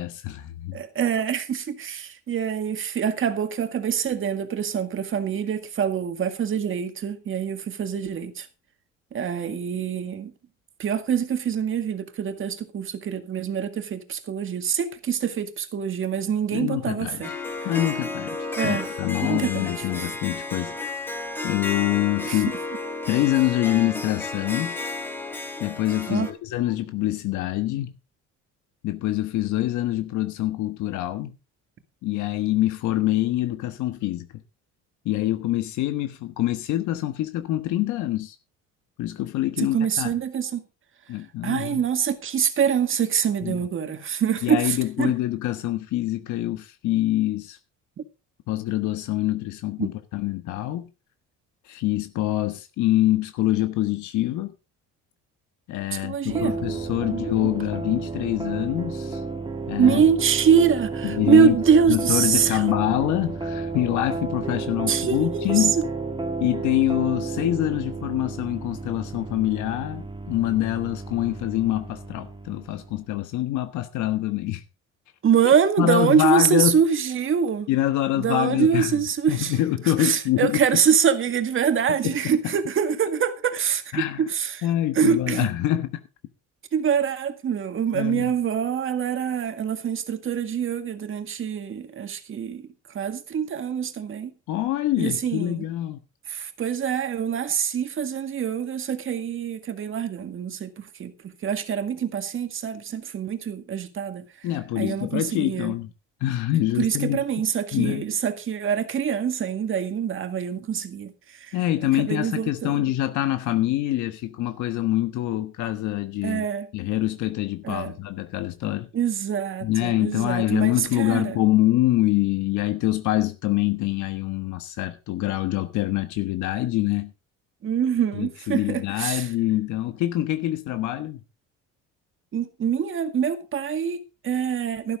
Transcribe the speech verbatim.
Essa, né? É, e aí fi- acabou que eu acabei cedendo a pressão para a família que falou, vai fazer direito, e aí eu fui fazer direito. Aí, pior coisa que eu fiz na minha vida, porque eu detesto o curso, eu queria mesmo era ter feito psicologia. Sempre quis ter feito psicologia, mas ninguém Mas nunca é botava tarde. fé. Mas nunca é tarde. Sempre É, tá nunca é nova, ainda tem tarde. bastante coisa. Eu fiz três anos de administração, depois eu fiz Ó, dois anos de publicidade, depois eu fiz dois anos de produção cultural, e aí me formei em educação física. E aí eu comecei, me, fo- comecei educação física com trinta anos. Por isso que eu falei que você nunca é começou tarde. ainda questão. Ai, Uhum. nossa, que esperança que você me deu agora. E aí depois da educação física eu fiz pós-graduação em nutrição comportamental, fiz pós em psicologia positiva, sou Psicologia? professor de yoga há vinte e três anos, Mentira! Meu virei Deus do instrutor de céu! cabala e life professional Que coaching isso? e tenho seis anos de formação em constelação familiar, uma delas com ênfase em mapa astral. Então eu faço constelação de mapa astral também. Mano, da Horas onde você vagas, surgiu? e nas horas Da vagas onde você surgiu? eu tô Eu aqui. quero ser sua amiga de verdade. Ai, que barato. Que barato, meu. A minha avó, ela era, ela foi instrutora de yoga durante, acho que quase trinta anos também. E Olha, que assim, legal. pois é, eu nasci fazendo yoga, só que aí acabei largando, não sei por quê. Porque eu acho que eu era muito impaciente, sabe? Sempre fui muito agitada. É, por Aí eu isso que não é pra ti, conseguia. então. Por isso que é pra Justamente, mim, só né? que, só que eu era criança ainda, aí não dava, aí eu não conseguia. É, e também tem Acabei não essa questão de voltando. já estar na família, fica uma coisa muito casa de É, guerreiro espeta de pau, é, sabe aquela história? exato, Né? Então, ah, exato. já é Mas, muito lugar cara, comum e, e aí teus pais também têm aí um certo grau de alternatividade, né? uhum. Flexibilidade. Então, o que, com o que que eles trabalham? Minha, meu pai, é, meu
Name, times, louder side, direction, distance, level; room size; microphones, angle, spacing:
voice 1, 0.0-0.8 16.5-17.2 17.6-21.0 21.4-22.5 23.1-24.7 25.6-27.9 28.8-31.3 32.0-34.3 35.0-38.4 39.0-40.1 41.1-41.8 43.4-43.6 44.4-47.6 48.5-50.9 51.6-54.5 55.7-59.2 59.7-60.0 61.0-61.5 61.9-65.7 66.4-74.6 75.8-76.8 77.7-79.0 79.3-80.6 82.0-82.5 83.9-84.2 84.6-85.9 87.9-88.3 94.5-96.0 104.4-105.9 106.2-107.2 107.7-108.1 111.5-116.4 116.7-118.9 119.6-127.1 128.1-131.2, left 15 dB, 75° left, 1.4 m, -25 dB
voice 2, 0.7-8.5 9.1-10.3 10.8-17.3 18.6-18.9 19.2-19.9 22.3-22.4 26.1-26.3 39.6-40.6 41.4-45.1 49.8-49.9 55.9-56.5 57.0-57.5 59.8-62.7 64.9-65.8 75.2-77.7 78.1-79.5 80.0-84.7 84.9-85.5 86.7-92.7 92.9-94.3 95.0-95.6 96.3-104.3 104.8-105.7 106.8-111.5 111.9-112.9 116.2-116.7 117.6-117.9 118.9-121.4 127.6-129.3 132.3-135.0, right 7 dB, 45° right, 2.0 m, -25 dB
Harp, 17.2-26.3, left 3 dB, 5° left, 2.9 m, -32 dB
sound 1, 56.3-73.0, right 4 dB, 15° right, 1.9 m, -32 dB
12.5 x 12.0 x 3.8 m
cardioid pair, 110°, 30 cm